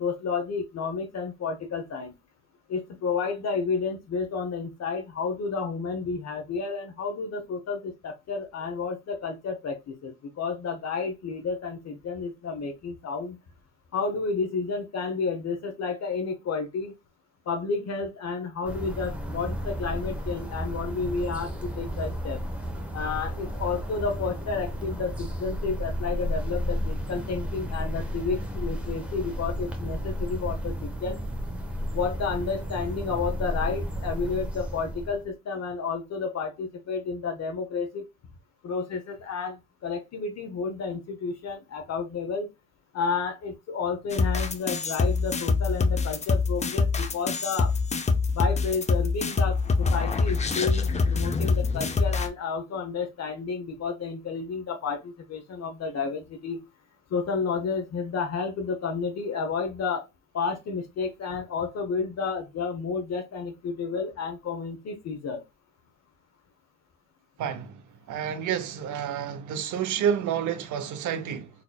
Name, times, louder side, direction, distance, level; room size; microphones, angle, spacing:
voice 1, 0.0-2.1 2.7-13.4 13.9-16.9 17.5-22.4 22.9-31.2 31.9-38.1 38.6-42.5 42.9-47.7 48.3-56.6 57.1-60.0 60.3-65.4, left 5 dB, 60° left, 0.9 m, -31 dB
sound 1, 18.6-35.3, equal, 5° right, 0.9 m, -33 dB
sound 2, 44.1-52.3, left 4 dB, 25° left, 0.5 m, -25 dB
voice 2, 67.4-67.8 68.1-71.5, right 8 dB, 75° right, 0.7 m, -29 dB
4.2 x 2.8 x 2.3 m
cardioid pair, 90°, 30 cm